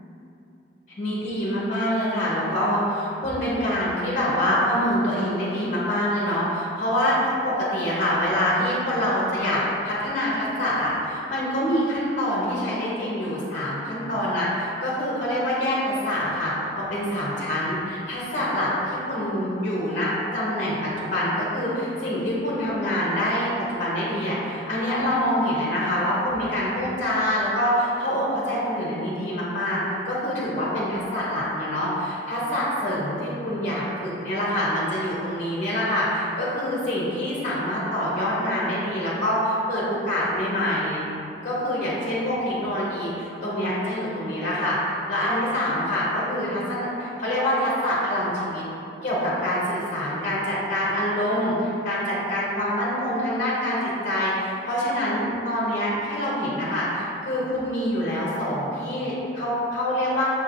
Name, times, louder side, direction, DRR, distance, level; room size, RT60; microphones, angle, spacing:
voice 1, 1.0-41.1 41.4-44.8 45.1-48.6 49.0-60.3, equal, 40° left, -6 dB, 0.7 m, -25 dB
5.8 x 2.9 x 2.6 m, 3.0 s
head